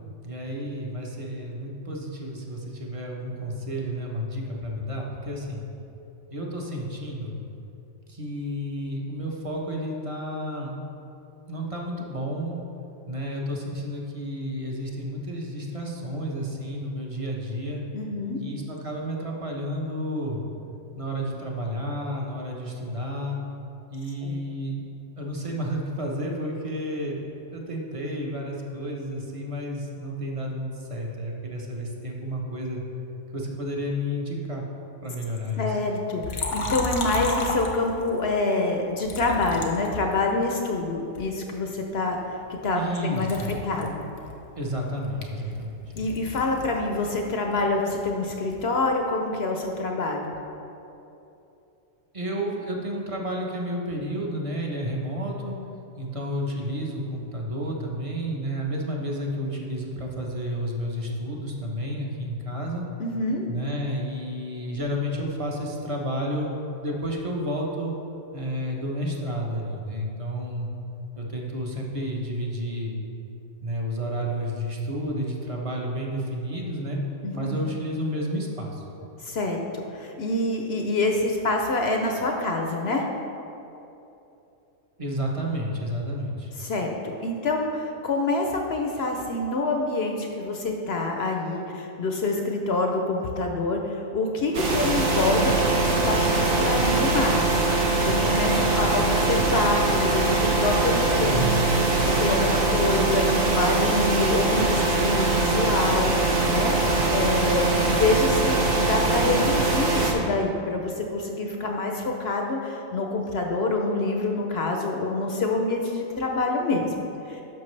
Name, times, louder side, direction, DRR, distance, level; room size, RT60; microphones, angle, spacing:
voice 1, 0.2-5.6 6.3-7.4 8.1-10.7 11.5-12.5 13.1-17.8 18.4-20.4 20.9-23.4 23.9-24.8 25.2-27.2 27.5-32.8 33.3-34.6 35.0-35.8 42.7-43.5 44.5-45.7 52.1-55.6 56.0-62.8 63.5-66.5 66.8-67.9 68.3-70.7 71.1-72.9 73.6-77.0 77.3-78.8 85.0-86.5 101.2-101.9, equal, 30° right, -1 dB, 0.8 m, -31 dB
voice 2, 17.9-18.4 24.2-24.4 35.6-42.2 42.6-44.0 46.0-50.3 63.0-63.4 77.2-77.6 79.2-83.0 86.6-97.6 98.0-101.6 102.0-106.1 106.5-106.7 107.1-117.4, left 2 dB, 55° left, 2 dB, 0.8 m, -26 dB
Liquid, 36.2-38.2 39.0-40.6 41.1-42.9 43.1-46.8 47.1-48.7, left 3 dB, 85° left, 1.4 m, -34 dB
sound 1, 94.5-110.1, right 2 dB, 70° right, 1.4 m, -22 dB
12.0 x 5.9 x 3.2 m, 2.9 s
omnidirectional pair, 1.5 m